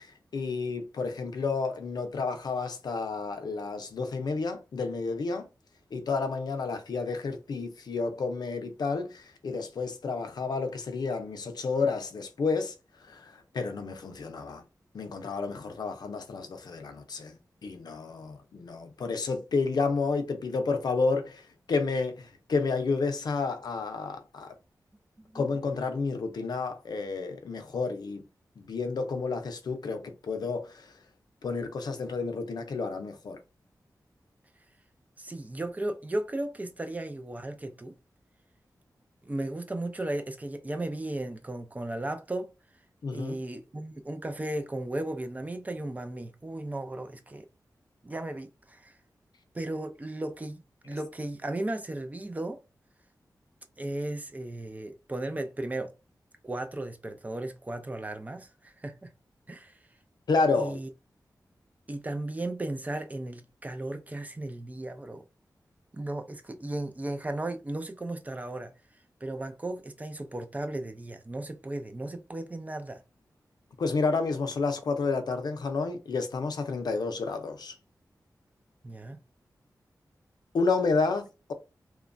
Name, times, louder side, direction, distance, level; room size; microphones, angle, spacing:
voice 1, 0.3-5.5 5.9-12.7 13.1-14.6 14.9-24.6 25.3-28.3 28.6-30.9 31.4-33.4 43.0-43.4 60.3-60.8 73.8-77.7 80.5-81.5, left 4 dB, 80° left, 0.5 m, -30 dB
voice 2, 35.2-37.9 39.2-42.5 43.1-47.5 48.0-49.0 49.5-52.6 53.8-55.9 56.4-59.1 59.5-59.8 60.5-60.9 61.9-65.2 65.9-68.7 69.2-73.0 78.8-79.2, right 1 dB, 20° right, 0.4 m, -35 dB
2.9 x 2.2 x 2.5 m
wide cardioid pair, 100°, 7 cm